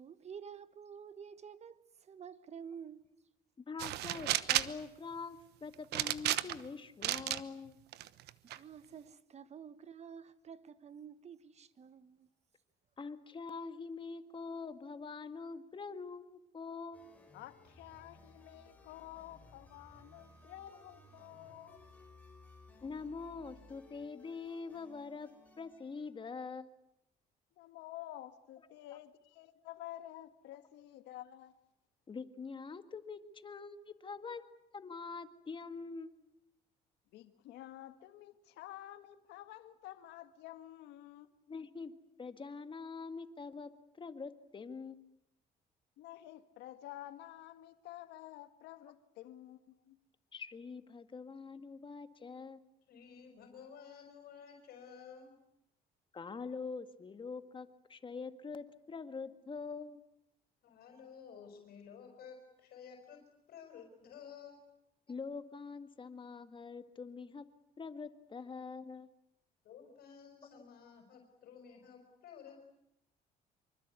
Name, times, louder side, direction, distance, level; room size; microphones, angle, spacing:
voice 1, 0.0-3.1 8.4-12.3, right 7 dB, 40° right, 1.3 m, -50 dB
voice 2, 3.7-7.8 13.0-17.3 22.8-25.3 25.6-26.7 32.1-36.2 41.5-41.9 42.2-45.1 50.3-52.6 56.1-60.0 65.1-67.4 67.8-69.1, left 4 dB, 30° left, 1.7 m, -44 dB
sound 1, 3.8-4.8 5.9-6.7 7.0-7.4 7.9-8.6, right 14 dB, 80° right, 1.1 m, -33 dB
sound 2, 16.9-26.1, left 2 dB, 10° left, 6.0 m, -60 dB
voice 3, 17.3-21.9 27.6-31.5 37.1-41.3 46.0-50.0, left 13 dB, 85° left, 1.7 m, -50 dB
voice 4, 52.9-55.3 60.6-63.2 63.5-64.6 69.6-72.6, left 7 dB, 65° left, 5.4 m, -53 dB
25.5 x 24.0 x 8.3 m
cardioid pair, 110°, 17 cm